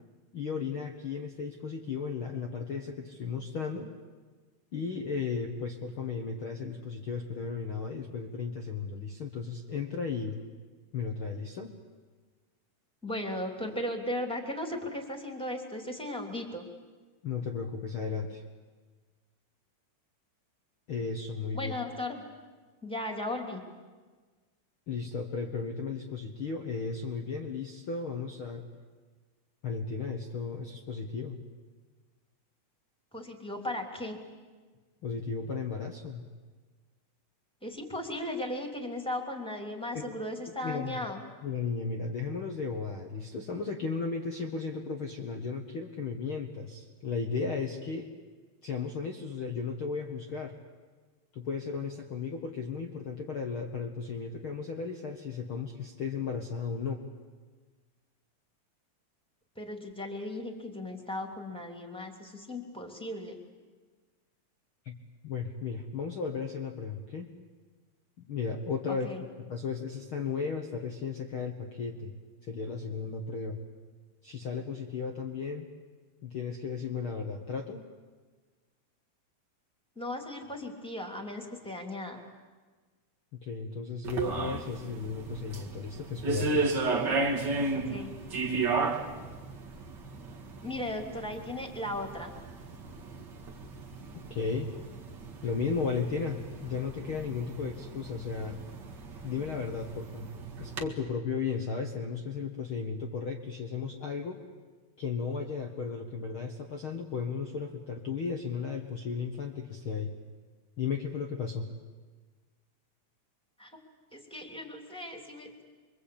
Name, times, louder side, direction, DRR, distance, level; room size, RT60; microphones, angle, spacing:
voice 1, 0.3-3.9 4.7-10.4 10.9-11.7 17.2-18.4 20.9-21.7 24.9-28.6 29.6-31.4 35.0-36.3 39.9-40.2 40.6-41.0 41.4-48.1 48.6-50.5 51.3-57.0 64.8-64.9 65.2-67.3 68.2-69.1 69.4-72.1 72.4-73.6 74.2-75.7 76.2-77.8 83.3-86.6 94.3-94.7 95.4-98.6 99.2-100.2 100.6-104.4 105.0-110.1 110.8-111.7, left 5 dB, 65° left, 3 dB, 1.3 m, -35 dB
voice 2, 13.0-16.6 21.5-22.3 22.8-23.6 33.1-34.2 37.6-41.2 59.6-63.4 68.9-69.2 79.9-82.2 87.7-88.1 90.6-92.3 113.6-113.8 114.1-115.6, left 1 dB, ahead, 3 dB, 2.1 m, -37 dB
sound 1, 84.0-100.8, right 3 dB, 40° right, 1.6 m, -35 dB
27.0 x 23.5 x 8.6 m, 1.4 s
omnidirectional pair, 4.6 m